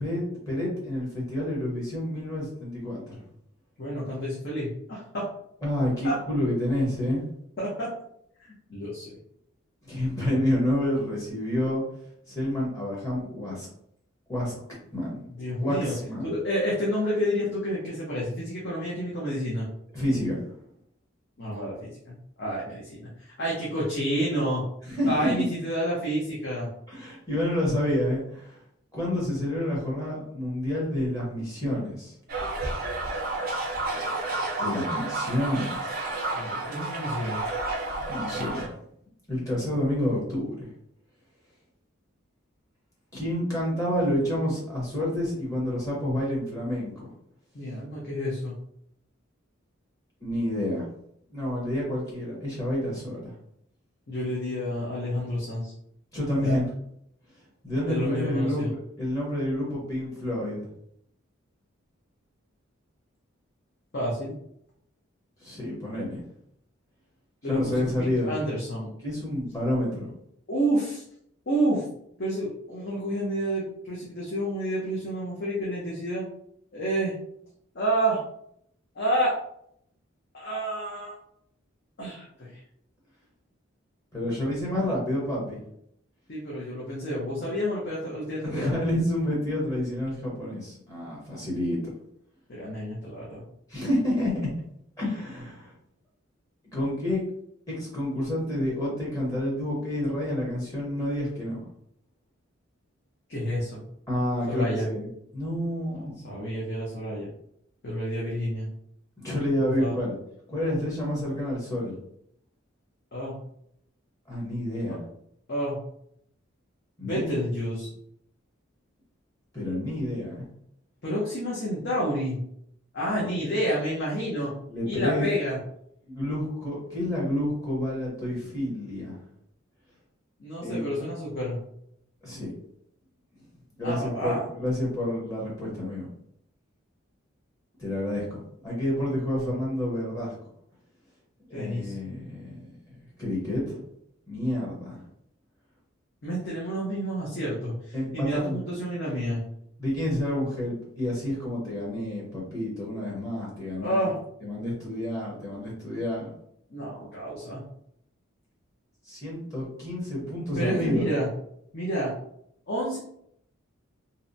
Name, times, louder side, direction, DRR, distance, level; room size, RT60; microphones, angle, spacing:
voice 1, 0.0-3.2 5.6-7.2 9.9-11.8 12.3-13.7 14.3-14.5 14.9-15.2 15.6-16.3 19.9-20.4 24.8-25.4 26.9-28.6 28.9-32.1 34.6-36.0 38.1-38.8 39.3-40.7 43.1-47.1 50.2-50.9 51.3-53.3 56.1-56.6 57.6-60.7 65.4-66.2 67.5-68.3 69.0-70.1 84.1-85.6 88.4-91.8 93.7-94.5 95.0-95.7 96.7-97.2 97.7-101.7 104.1-105.1 105.3-106.2 109.2-110.2 110.5-112.0 114.3-115.0 117.0-117.3 119.5-120.5 123.1-123.2 124.7-125.3 126.1-129.2 130.6-130.9 132.2-132.5 133.8-136.1 137.8-140.4 141.5-142.6 143.2-143.8 144.3-145.0 147.9-148.6 149.8-154.0 154.4-156.3 159.1-161.1, left 1 dB, 15° left, -5 dB, 0.8 m, -29 dB
voice 2, 3.8-5.3 6.0-6.2 7.6-7.9 8.7-9.2 15.4-15.9 16.2-19.7 21.4-24.6 25.1-26.7 33.9-34.6 36.3-37.5 47.5-48.5 54.1-55.7 56.4-56.6 57.9-58.7 63.9-64.3 67.4-68.9 70.5-71.0 71.5-71.8 72.2-76.2 76.7-77.1 77.7-78.2 78.9-79.4 80.3-81.2 82.0-82.6 86.3-88.7 92.5-93.4 103.3-103.8 104.5-104.9 106.2-107.3 107.8-108.7 109.6-110.0 113.1-113.4 115.5-115.8 117.0-117.9 121.0-122.4 122.9-124.5 124.9-125.6 130.4-131.6 133.8-134.5 141.5-141.9 146.2-149.4 153.7-154.1 156.7-157.6 160.5-161.3 161.7-162.1 162.7-163.0, equal, 50° left, -6 dB, 0.6 m, -29 dB
sound 1, 32.3-38.7, right 2 dB, 45° right, 0.5 m, -31 dB
2.7 x 2.1 x 2.5 m, 0.72 s
head